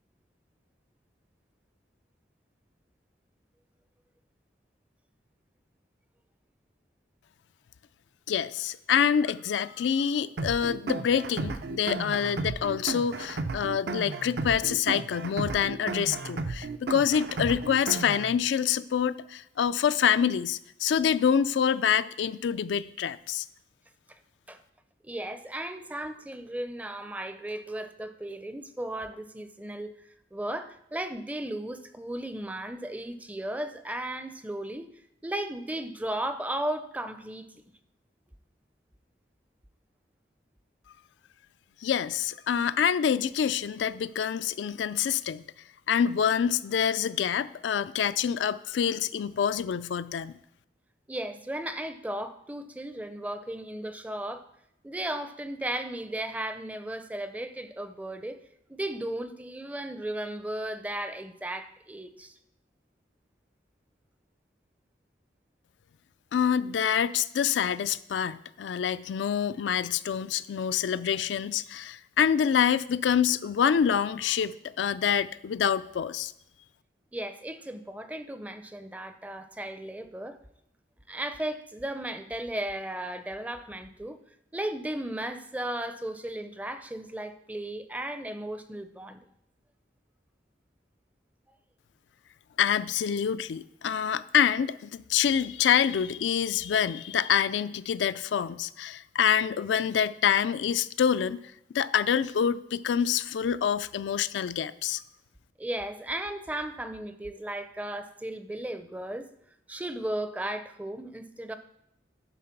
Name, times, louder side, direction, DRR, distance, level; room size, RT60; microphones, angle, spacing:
voice 1, 8.3-23.5 41.8-45.4 45.9-50.4 66.3-76.3 92.6-101.4 101.7-105.0, left 8 dB, 90° left, 14 dB, 0.3 m, -26 dB
sound 1, 10.4-18.4, right 3 dB, 65° right, 0.5 m, -34 dB
voice 2, 25.0-29.9 30.3-34.9 35.2-37.6 51.1-54.4 54.8-58.4 58.7-62.3 77.1-80.4 81.1-84.2 84.5-89.3 105.6-109.3 109.7-111.6, right 1 dB, 10° right, 10 dB, 0.4 m, -35 dB
11.0 x 3.9 x 5.8 m, 0.78 s
head